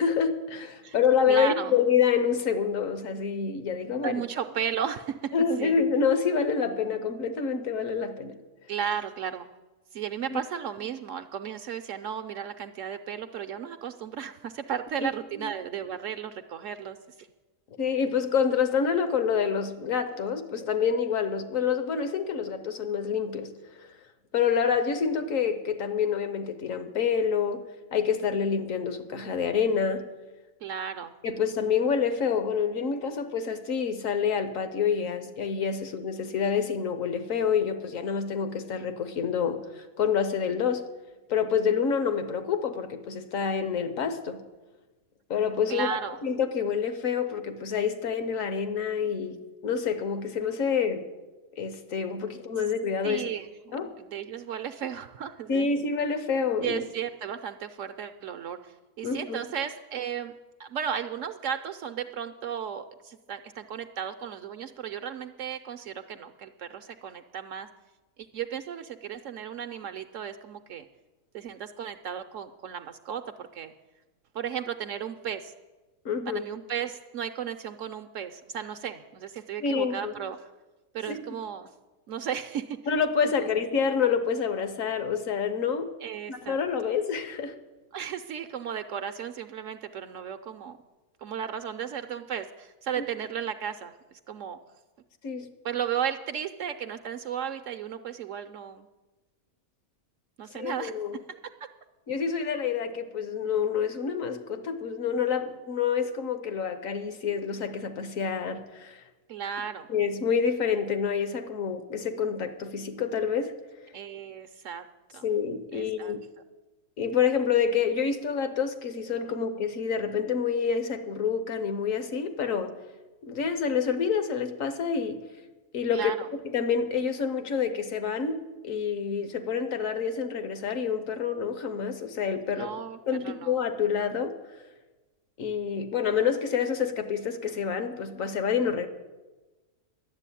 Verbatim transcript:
Pero la veo y se me Claro, olvida en un segundo, o sea, sí, ya digo, es bueno, mucho pelo. sí, Sí. no, sí vale la pena, completamente vale la pena. Claro, claro. Sí, a mí me pasa lo mismo. Al comienzo decía: "No, mira la cantidad de pelo", pero ya uno se acostumbra, hace parte de la rutina de de barrerlos, recogerlos, sí, sí. Sí, y pues contrastándolo con lo de los gatos, pues también igual los, bueno, los, bueno, dicen que los gatos son más limpios, pero la verdad yo siento que, que también obviamente tiran pelo, hay que estarle limpiando su caja de arena, Claro, que pues también huele feo. Bueno, yo en mi caso pues así sale al patio y hace- ahí hace sus necesidades y no huele feo y yo pues ya nada más tengo que estar recogiendo con lo hace del dos, pero pues del uno no me preocupo porque pues está en el pasto. Pero pues un gato claro. siento que huele feo porque pues ahí está en la arena y no sé, como que se me hace este un poquito más de cuidado eso, Sí, ¿no? de ellos huele feo, Sí, sí. sí huele feo. Sí, Y, es cierto, es bastante fuerte el olor. Y sí, ujú, entonces, eh, bueno, algunos gatos son de pronto, se están, están conectados con los dueños, pero yo realmente considero que no, que el perro se conecta más. Y yo pienso que si quieres tener un animalito es como que te sientas conectado con, con la mascota, porque, por ejemplo, tener un pez. Para mí ujú. un pez, no hay conexión con un pez. O sea, no sé, no sé si estoy equivocada, Sí, pero, pero es sí. como, no sé. No lo puedes Entonces, acariciar, no lo puedes abrazar, o sea, no, solo lo exacto. ves. Sí, como decoración simplemente, pero no veo como, como la razón de hacerte un pez, o sea, de tenerlo en la casa. Es como, Sí, pues lo veo él triste, que no está en su hábitat y uno pues igual no, no sé sí, nada. no. Yo sí soy de la idea que pues no, no es una mascota, pues no, no la, no es como que lo acaricies, lo saques a pasear. Claro, Es muy diferente, no hay esa como ese contacto físico tal vez. exacto, Sí, y, exacto. y por ejemplo, de que yo he visto gatos que sí son como que sí, de repente muy ahí se acurrucan y muy así, pero ya se les olvida, se les pasa y, y lo que Claro, pasa es que también ellos son mucho de que se van y se pueden tardar días en regresar y un perro no, jamás, o sea, el perro no, pero no. contigo a tu lado y bueno, a menos que sean esos escapistas que se van, pues, pues se van y no regresan.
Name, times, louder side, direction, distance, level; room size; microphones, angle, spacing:
voice 1, 0.0-4.2 5.3-8.4 10.3-10.4 15.0-15.1 15.4-15.5 17.8-23.5 23.8-23.9 24.3-27.7 27.9-30.1 31.2-40.9 41.3-44.4 45.3-45.9 46.2-51.1 51.6-53.3 53.7-53.9 55.5-56.8 59.0-59.4 76.0-76.4 79.6-80.1 81.0-81.2 82.9-85.9 86.3-87.6 93.0-93.1 95.2-95.5 100.6-101.2 102.1-109.0 109.9-113.5 115.2-116.2 117.0-122.8 123.2-125.2 125.7-126.1 126.4-132.7 133.1-134.3 135.4-138.9, left 6 dB, 65° left, 1.3 m, -27 dB
voice 2, 1.3-1.7 4.0-5.3 5.6-5.8 8.7-9.5 9.9-17.3 30.6-31.1 45.7-46.2 53.0-55.7 56.6-60.3 60.6-67.7 68.2-70.9 71.3-73.7 74.3-75.5 76.3-80.5 80.9-81.7 82.1-82.8 83.4-83.5 86.0-86.6 86.8-86.9 87.9-90.8 91.2-94.6 95.6-98.9 100.4-100.9 101.3-101.4 109.3-109.9 113.9-114.8 115.1-115.2 115.7-116.2 125.9-126.3 132.5-133.0 133.2-133.6, right 8 dB, 70° right, 0.9 m, -35 dB
11.5 x 7.6 x 9.8 m
omnidirectional pair, 1.5 m